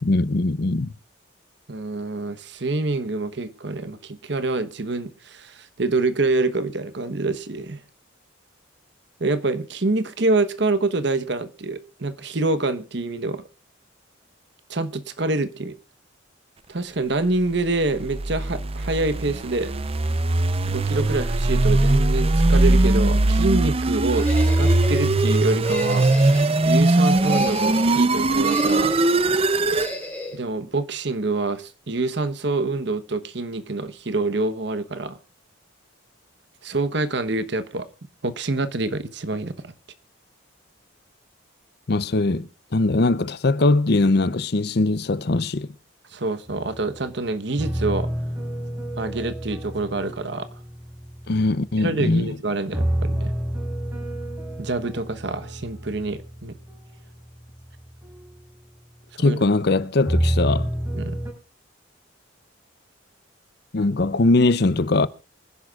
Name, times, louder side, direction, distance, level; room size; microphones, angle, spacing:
voice 1, 0.0-0.9 41.9-45.7 51.3-52.4 59.2-60.7 63.7-65.1, left 2 dB, 50° left, 0.6 m, -21 dB
voice 2, 1.7-7.8 9.2-13.4 14.7-15.8 16.7-19.7 20.6-24.3 24.6-26.1 26.6-28.9 30.3-35.2 36.6-37.9 38.2-39.7 46.1-48.1 49.0-50.5 51.8-53.3 54.6-56.5 59.1-59.4 60.9-61.2, right 2 dB, 55° right, 1.1 m, -26 dB
sound 1, 17.7-29.9, right 2 dB, 30° right, 0.5 m, -20 dB
sound 2, 24.1-25.1 25.6-26.6 27.1-27.9 28.4-29.2 29.7-30.4, left 1 dB, 10° left, 3.7 m, -33 dB
sound 3, 46.5-47.2 47.6-52.1 52.7-58.4 60.1-61.3, right 1 dB, 15° right, 5.1 m, -29 dB
25.0 x 10.5 x 2.4 m
head